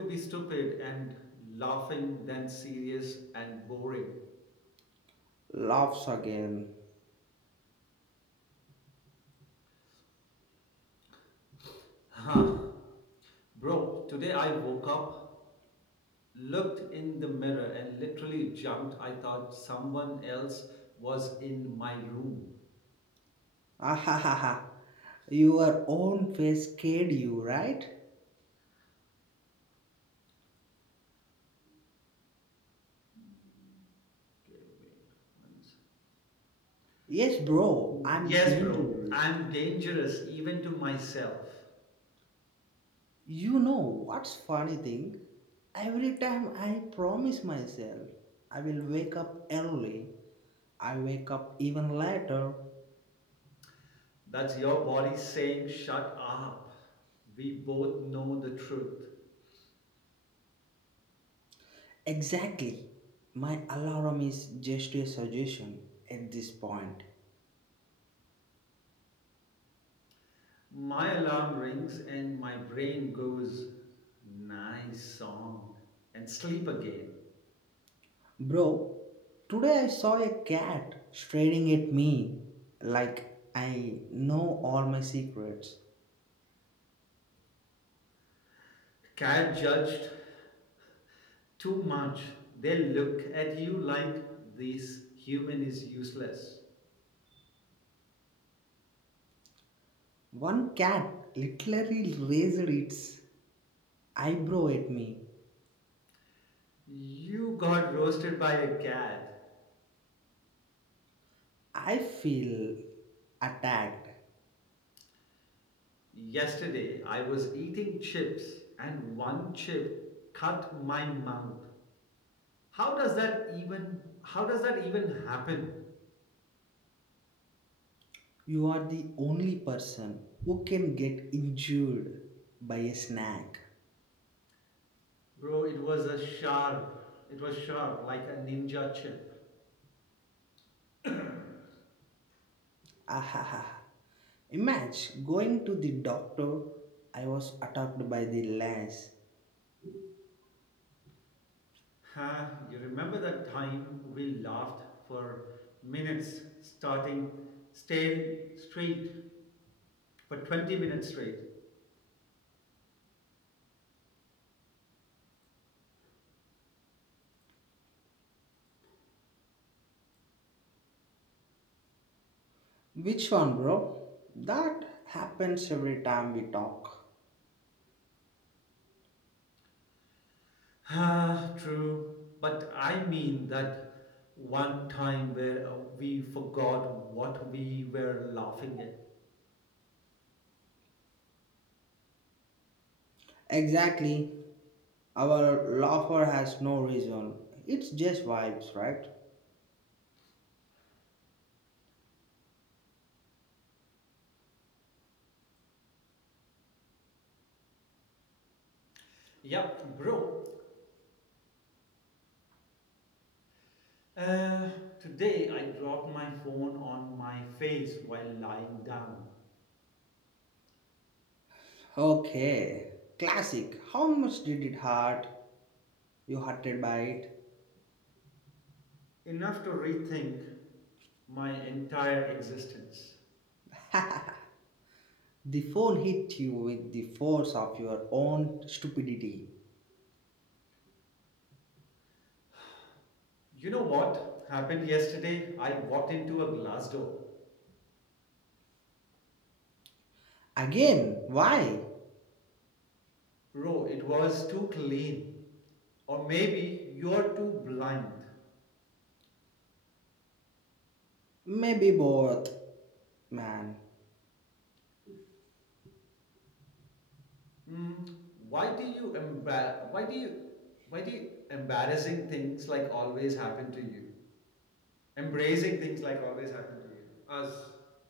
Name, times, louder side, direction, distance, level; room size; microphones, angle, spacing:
voice 1, 0.0-4.4 11.6-12.5 13.5-15.4 16.3-22.6 33.2-33.9 34.5-34.7 35.5-35.7 37.9-41.6 54.3-56.9 57.3-59.2 70.7-73.9 74.2-75.8 76.1-77.2 88.6-88.7 89.2-90.5 90.8-91.3 91.6-96.6 106.9-109.5 116.1-121.7 122.7-125.9 135.4-139.4 141.0-141.8 152.0-157.6 157.9-159.5 160.3-161.5 180.8-184.1 184.4-189.0 209.2-210.7 214.2-219.3 229.3-230.8 231.3-233.1 242.5-242.9 243.5-247.3 253.5-255.5 256.1-258.4 267.7-274.2 275.2-277.9, left 1 dB, 50° left, 0.8 m, -34 dB
voice 2, 5.5-6.6 12.3-12.5 23.8-24.6 25.0-27.9 37.1-39.1 43.3-45.1 45.7-48.1 48.5-50.1 50.8-52.6 61.7-62.8 63.3-65.8 66.1-66.9 78.4-78.9 79.5-80.9 81.1-82.3 82.8-83.1 83.5-85.7 100.3-101.1 101.3-103.2 104.2-105.2 111.7-112.8 113.4-113.9 128.5-132.1 132.6-133.4 143.1-143.8 144.5-146.6 147.1-149.1 149.8-150.0 172.9-173.9 174.3-177.0 193.5-194.3 195.2-197.3 197.6-199.0 221.5-222.8 223.2-225.2 226.3-227.2 233.7-234.4 235.4-239.4 250.6-251.8 261.5-262.4 263.3-263.8 265.1-265.2, right 2 dB, 25° right, 0.4 m, -30 dB
3.7 x 3.2 x 4.4 m
head